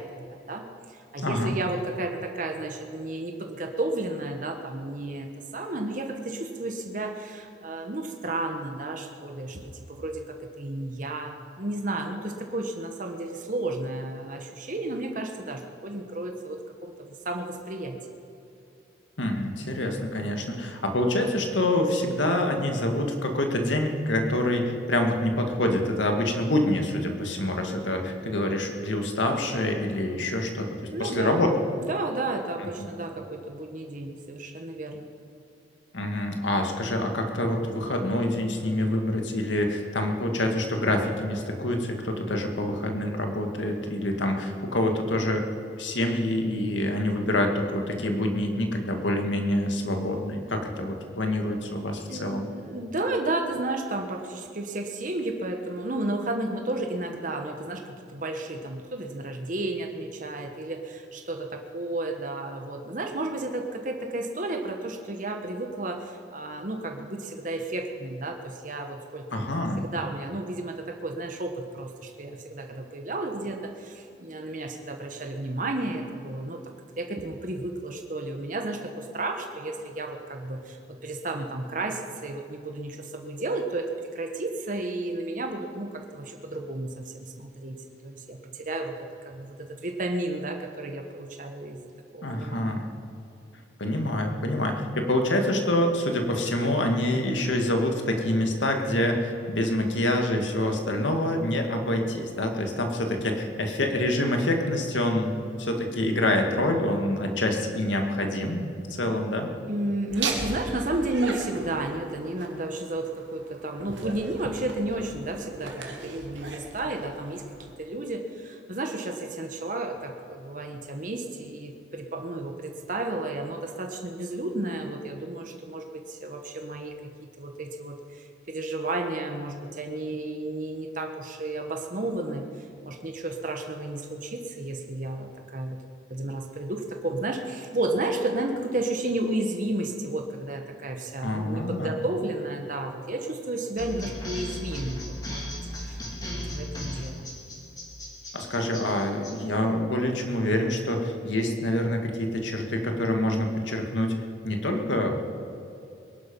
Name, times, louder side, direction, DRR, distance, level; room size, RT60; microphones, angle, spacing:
voice 1, 0.0-18.0 30.9-31.4 31.9-35.1 52.1-69.4 69.8-76.6 77.0-87.8 88.0-92.8 109.7-126.9 127.2-135.8 136.1-147.3, right 2 dB, 45° right, 4 dB, 1.2 m, -32 dB
voice 2, 1.2-1.5 19.2-30.7 31.0-31.5 32.6-32.9 35.9-45.4 45.8-52.5 69.3-69.8 92.2-92.9 93.8-109.5 141.2-142.0 148.3-154.1 154.4-155.2, left 1 dB, 85° left, 4 dB, 1.9 m, -26 dB
Laughter, 110.1-117.7, right 3 dB, 80° right, 2.1 m, -37 dB
sound 1, 143.8-149.3, left 1 dB, 20° left, 2.8 m, -36 dB
21.5 x 11.5 x 5.4 m, 2.6 s
head